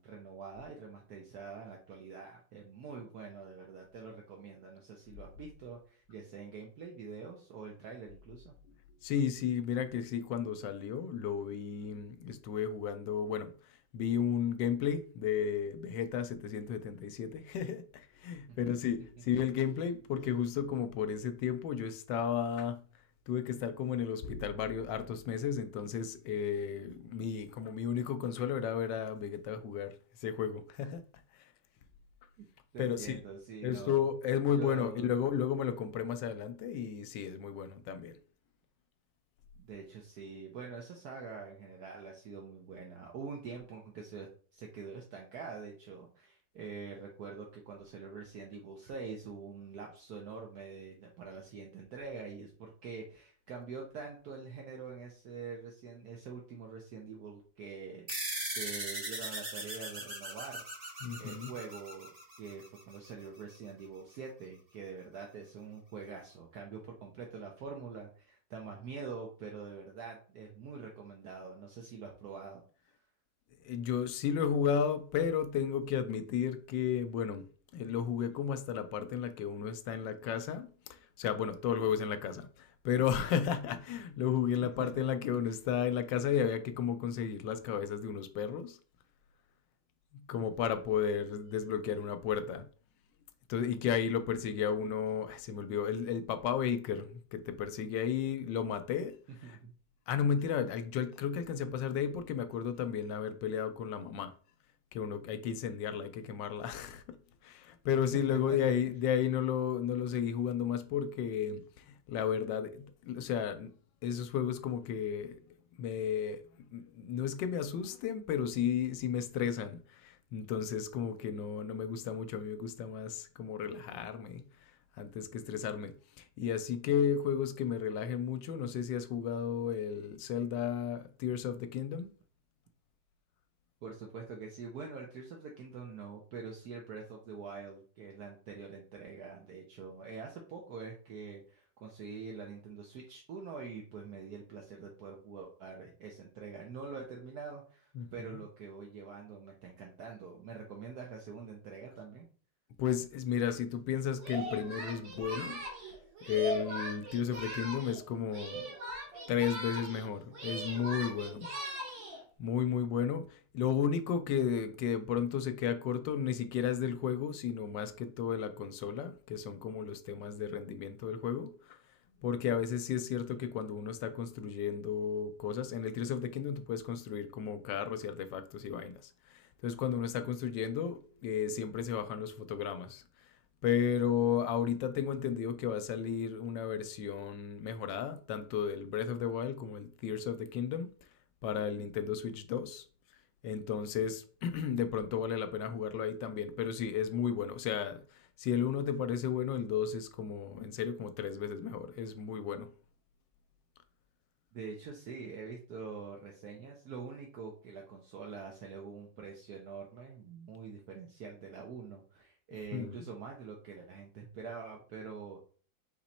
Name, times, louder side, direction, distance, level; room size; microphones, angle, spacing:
voice 1, 0.0-8.5 18.6-18.7 32.4-32.5 32.7-34.1 34.6-35.1 39.6-62.1 62.4-72.9 84.6-84.7 99.4-99.7 108.5-108.6 133.8-152.3 204.5-215.4, right 5 dB, 65° right, 1.1 m, -45 dB
voice 2, 9.0-13.5 13.9-22.8 23.3-29.9 30.2-31.0 32.8-33.2 33.6-38.1 61.0-61.5 73.6-77.5 77.7-80.7 81.2-88.8 90.1-92.7 93.5-99.2 100.1-104.3 104.9-107.0 107.4-111.6 112.1-113.7 114.0-115.4 115.8-116.4 116.7-124.4 125.0-132.1 147.9-148.1 152.8-155.6 156.2-158.6 159.3-161.5 162.4-171.8 172.2-179.0 179.6-183.0 183.6-190.9 191.4-192.8 193.4-198.0 198.4-202.7 212.7-213.0, left 8 dB, 80° left, 1.2 m, -33 dB
sound 1, 58.1-62.9, right 1 dB, 25° right, 1.2 m, -39 dB
Singing, 154.2-158.0 158.3-160.1 160.3-162.2, equal, 90° right, 2.3 m, -40 dB
4.2 x 3.0 x 4.1 m
omnidirectional pair, 2.0 m